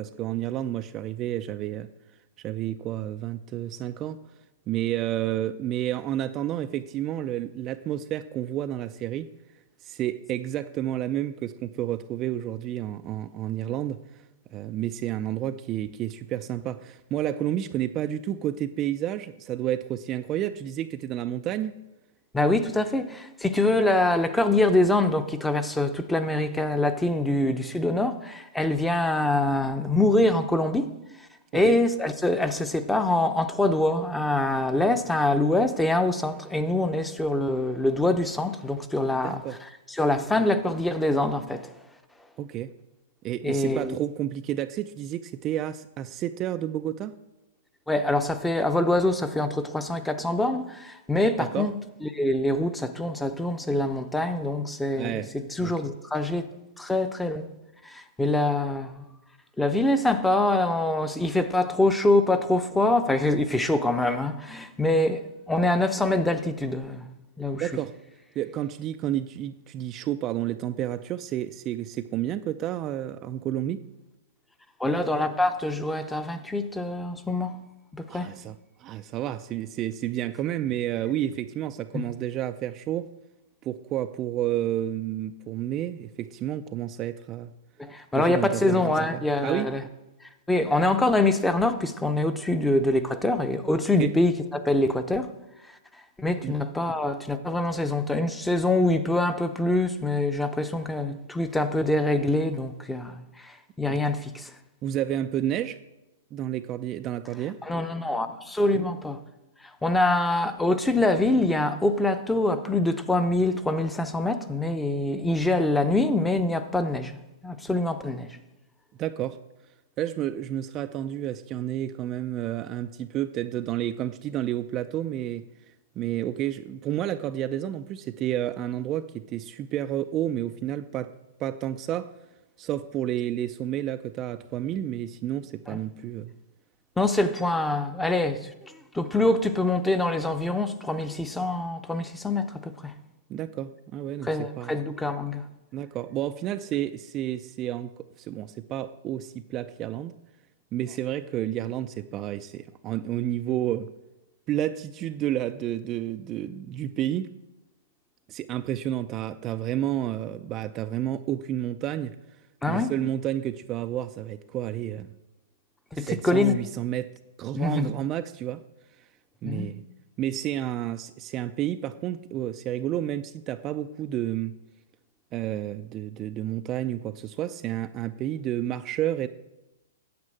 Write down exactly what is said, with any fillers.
Parce qu'en Irlande, moi, je suis arrivé, j'avais, euh, j'avais quoi, vingt-cinq ans. Mais, euh, mais en attendant, effectivement, le- l'atmosphère qu'on voit dans la série, c'est exactement la même que ce qu'on peut retrouver aujourd'hui en, en- en Irlande. Euh, mais c'est un endroit qui est, qui est super sympa. Moi, la Colombie, je connais pas du tout. Côté paysage, ça doit être aussi incroyable. Tu disais que tu étais dans la montagne. Bah oui, tout à fait. Si tu veux, la, la cordillère des Andes, donc qui traverse toute l'Amérique latine du, du sud au nord, elle vient mourir en Colombie et elle se, elle se sépare en, en trois doigts, un à l'est, un à l'ouest et un au centre. Et nous, on est sur le, le doigt du centre, donc sur la, D'accord. sur la fin de la cordillère des Andes en fait. Ok. Et, et c'est pas Et trop compliqué d'accès. Tu disais que c'était à, à sept heures de Bogota? ouais, alors ça fait, à vol d'oiseau, ça fait entre trois cents et quatre cents bornes, mais par D'accord? contre, les, les routes, ça tourne, ça tourne, c'est de la montagne, donc c'est, Ouais. c'est toujours Ok. des trajets très très longs. Mais la, la ville est sympa, on- il fait pas trop chaud, pas trop froid, enfin il fait chaud quand même, hein, mais on est à neuf cents mètres d'altitude, euh, là où je suis. D'accord. Quand tu dis, quand tu, tu dis chaud, pardon, les températures, c'est, c'est, c'est combien que tu as en Colombie? Voilà, dans l'appart, je dois être à vingt-huit euh, en ce moment, à peu près. Ah, ça, ah, ça va, c'est c'est- c'est bien quand même. Mais euh, oui, effectivement, ça commence déjà à faire chaud. Pourquoi? Pour, euh, pour mai, effectivement, on commence à être à- Alors, il déjà n'y a dans pas de des températures saison, hein. sympas. Il y Ah oui? a... Oui, on est encore dans l'hémisphère nord puisqu'on est au-dessus de, de l'équateur et au-dessus du Ok. pays qui s'appelle l'équateur. Mais tu n'as pas, tu n'as pas vraiment saison. Tu as une saison où il peut un peu plus, mais j'ai l'impression que tout est un peu déréglé, donc il n'y a, il y a rien de fixe. Vous avez un peu de neige dans les cordi- dans la cordillère? Ah non, non, non, absolument pas. On a, au-dessus de la ville, il y a un haut plateau à plus de trois mille, trois mille cinq cents mètres, mais il gèle la nuit, mais il n'y a pas de neige. Absolument pas de neige. D'accord. Là, je me, je me serais attendu à ce qu'il y en ait quand même euh, un petit peu, peut-être dans les, comme tu dis, dans les hauts plateaux, mais, mais ok. je- pour moi, la Cordillère des Andes, en plus, c'était euh, un endroit qui était super euh, haut, mais au final, pas, pas tant que ça, sauf pour les, les sommets là que tu as à trois mille, mais sinon, c'est pas non plus. euh, Non, c'est le point. Allez, au plus haut que tu peux monter dans les environs, c'est trois mille six cents, trois mille six cents mètres à peu près. D'accord. Ah ouais, donc Près, c'est pas. près de Bucaramanga. D'accord. Bon, au final, c'est c'est c'est encore c'est bon, c'est pas aussi plat que l'Irlande, mais c'est vrai que l'Irlande, c'est pareil, c'est en- au niveau euh, platitude de la de, de- de- du pays, c'est impressionnant. T'as, t'as vraiment euh, bah t'as vraiment aucune montagne. Ah Les ouais? seules montagnes que tu vas avoir, ça va être quoi? Allez, euh, Des petites sept cents, collines? huit cents mètres, grand grand max, tu vois. Mhm. Mais, mais c'est un, c'est un pays, par contre, oh, c'est rigolo, même si t'as pas beaucoup de, euh, de, de, de montagnes ou quoi que ce soit, c'est un, un pays de marcheurs et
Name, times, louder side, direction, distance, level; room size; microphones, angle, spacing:
voice 1, 0.0-1.9 2.4-4.2 4.7-9.3 9.8-14.2 14.5-21.7 31.6-31.8 39.2-39.6 42.4-42.7 43.2-47.1 51.4-51.7 55.0-55.3 55.6-55.7 67.5-67.9 68.4-73.8 78.1-83.1 83.6-87.5 88.1-88.8 89.1-89.7 94.0-94.1 96.4-96.6 103.9-104.0 104.8-105.8 106.3-107.6 119.0-119.4 120.0-125.4 126.0-131.1 131.4-132.1 132.6-136.3 143.3-144.3 144.6-144.8 145.7-150.1 150.7-153.9 154.5-157.3 158.3-162.1 162.7-165.1 165.9-167.1 167.4-168.6 169.4-169.8 170.2-174.5 175.3-179.3, right 12 dB, 30° right, 0.4 m, -30 dB
voice 2, 22.3-31.0 31.5-41.7 43.4-44.0 47.9-51.7 52.0-56.4 56.8-57.5 57.8-59.0 59.6-67.1 67.4-67.7 74.8-77.5 77.9-78.3 87.8-89.8 90.5-95.3 96.2-104.5 107.6-109.2 109.8-118.4 135.7-135.8 137.0-142.9 144.2-145.4 162.6-162.9 165.9-166.5 167.6-167.9 169.4-169.7, left 2 dB, 5° left, 0.8 m, -25 dB
9.6 x 7.5 x 7.5 m
hypercardioid pair, 135°, 0 cm